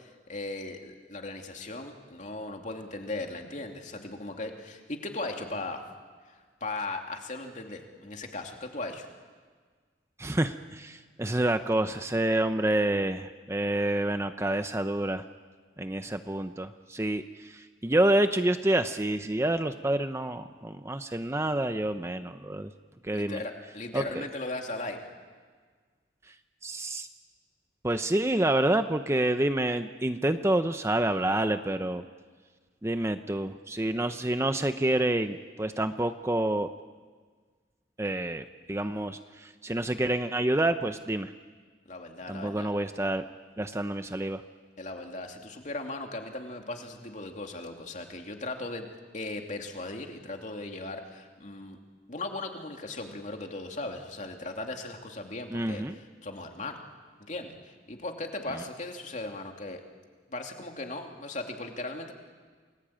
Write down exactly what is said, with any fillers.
eh, la organización no, no puede entenderla, ¿entiendes? O sea, tipo como que... ¿Y qué tú has hecho para para hacerlo entender en ese caso? ¿Qué tú has hecho? Esa es la cosa, ese hombre, eh, bueno, cabeza dura en ese punto. Sí, y yo de hecho yo estoy así, si ya los padres no, no hacen nada, yo menos. ¿Qué dime? Literal- literalmente lo das al aire. Ok. Pues sí, la verdad, porque dime, intento, tú sabes, hablarle, pero dime tú, si no, si no se quiere, pues tampoco, eh, digamos, si no se quieren ayudar, pues dime, La verdad, la tampoco no verdad. voy a estar gastando mi saliva. Es la verdad. Si tú supieras, mano, que a mí también me pasa ese tipo de cosas, loco. O sea, que yo trato de eh, persuadir y trato de llevar mm, una buena comunicación, primero que todo, ¿sabes? O sea, de tratar de hacer las cosas bien Ujú. porque somos hermanos, ¿entiendes? Y pues, ¿qué te pasa? ¿Qué te sucede, mano? Que parece como que no. O sea, tipo, literalmente.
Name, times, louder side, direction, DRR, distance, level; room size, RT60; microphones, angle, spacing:
voice 1, 0.0-5.9 6.2-9.1 23.1-25.1 41.9-42.7 44.8-48.9 49.1-51.8 52.1-56.8 57.2-59.8 60.3-62.1, left 2 dB, 40° left, 3 dB, 2.7 m, -38 dB
voice 2, 10.2-15.2 15.8-17.2 17.5-22.7 23.0-23.4 23.9-24.2 26.6-27.1 27.8-32.0 32.8-36.7 38.0-41.3 42.3-43.2 43.6-44.4 55.5-55.9, right 1 dB, 15° right, 9 dB, 0.7 m, -28 dB
29.0 x 20.5 x 8.8 m, 1.5 s
head